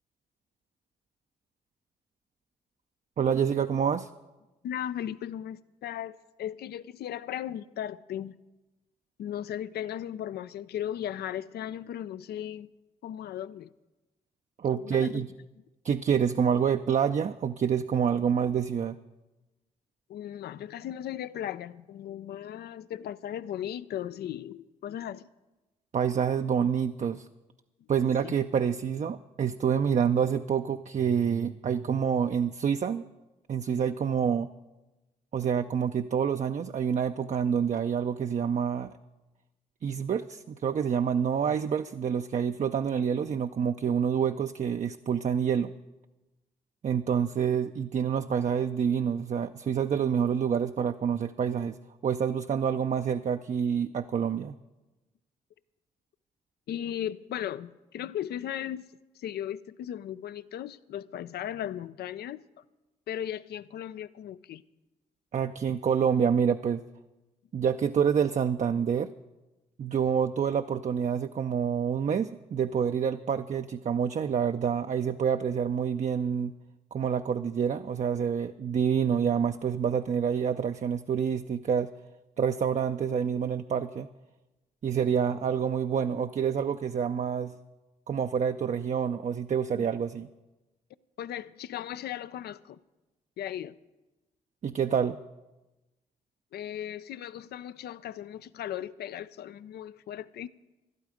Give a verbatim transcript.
Hola Jessica, ¿cómo vas? Hola Felipe, ¿cómo estás? Es que yo quisiera preguntarte, no sé si tengas información, quiero viajar este año, pero no sé cómo a dónde. ¿Tú Ok, me ¿y recomiendas? qué quieres? ¿Como algo de playa o quieres como algo más de ciudad? No, yo casi no soy de playa, como más de paisajes bonitos y cosas así. Paisajes bonitos. Pues mira Sí. que preciso, estuve mirando hace poco que hay como en Suiza, en Suiza hay como, o sea, como que todos los años hay una época en donde hay algo que se llama icebergs, creo que se llama, no icebergs de los que hay flotando en el hielo, sino como que unos huecos que expulsan hielo. Entonces, y tiene unos paisajes divinos. O sea, Suiza es de los mejores lugares para conocer paisajes. ¿O estás buscando algo más cerca aquí a Colombia? Y bueno, creo que Suiza es, sí, yo he visto que son muy bonitos los paisajes, las montañas, pero y aquí en Colombia como que, Aquí en Colombia, mira, pues, ya que tú eres del Santander, yo tuve la oportunidad hace como un mes de poder ir al Parque del Chicamocha y la verdad ahí se puede apreciar muy bien como la cordillera, o sea, se ve divino y además pues vas a tener ahí atracciones turísticas, restaurantes ahí mismo en el parque. Y sería algo muy bueno. ¿O quieres algo que sea más como fuera de tu región? ¿O si te gustaría algo así? pues el Chicamocha ya lo conozco, ya he ido. ¿Y qué tal? Eh, sí, me gusta mucho, aunque hace mucho calor y pega el sol muy fuerte.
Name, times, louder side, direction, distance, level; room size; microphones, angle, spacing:
voice 1, 3.2-4.1 14.6-15.3 15.8-19.0 25.9-27.3 27.9-33.0 33.5-34.5 35.3-38.9 39.8-45.7 46.8-51.7 52.0-54.5 65.3-66.8 67.5-69.1 69.8-76.5 76.9-81.9 82.4-84.1 84.8-87.5 88.1-90.3 94.6-95.2, right 7 dB, 45° right, 0.5 m, -27 dB
voice 2, 4.6-8.4 9.2-12.7 13.0-13.7 14.7-15.3 20.1-25.3 28.2-28.4 56.7-58.8 59.2-62.4 63.1-64.6 89.8-89.9 91.2-92.8 93.4-93.8 96.5-100.5, left 10 dB, 70° left, 0.5 m, -37 dB
12.0 x 12.0 x 5.0 m
supercardioid pair, 45°, 17 cm